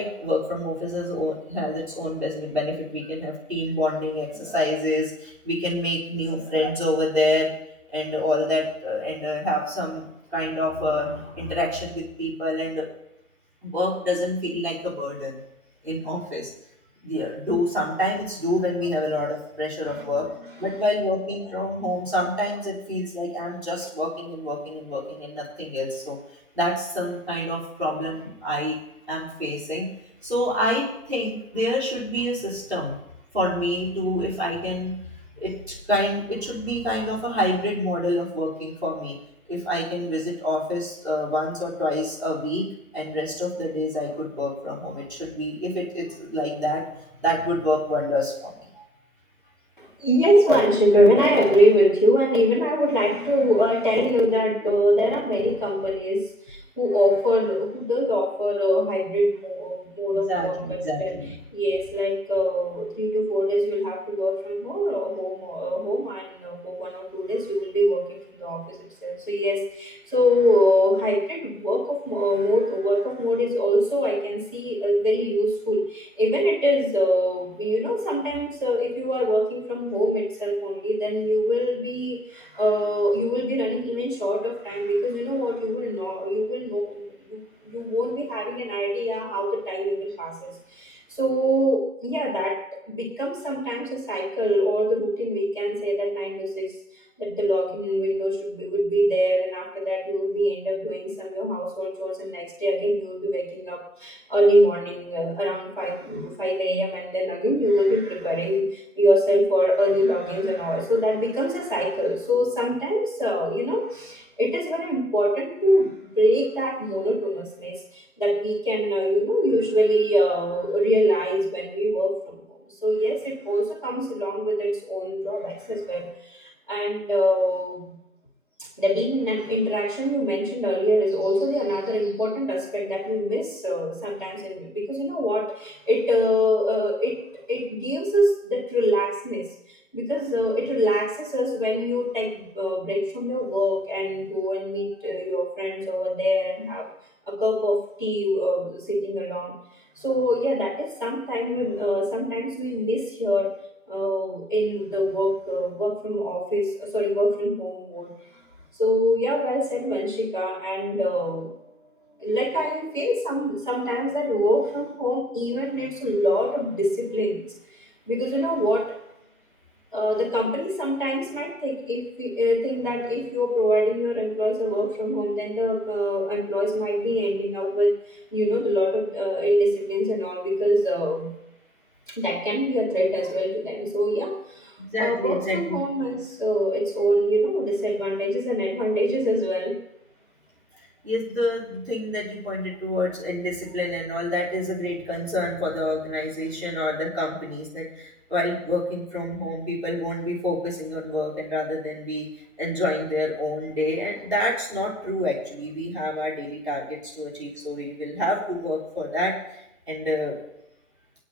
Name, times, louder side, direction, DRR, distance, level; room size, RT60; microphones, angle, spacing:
voice 1, 0.0-7.5 7.9-12.9 13.6-15.4 15.8-16.5 17.0-20.3 20.6-26.2 26.6-28.8 29.1-29.9 30.2-33.0 33.3-34.9 35.3-39.2 39.5-42.7 42.9-46.8 47.2-48.8 60.1-61.3 184.8-185.8 191.0-202.3 202.6-209.6 209.9-210.3, left 1 dB, 50° right, -6 dB, 3.6 m, -27 dB
voice 2, 19.8-20.3 49.8-61.1 61.5-92.6 92.9-127.9 128.6-146.9 147.3-149.5 149.9-153.5 153.9-158.4 158.7-161.5 162.2-169.0 169.9-181.3 182.1-189.8, equal, 35° left, -2 dB, 1.5 m, -24 dB
22.0 x 9.3 x 2.7 m, 0.84 s
figure-of-eight pair, 175°, 42 cm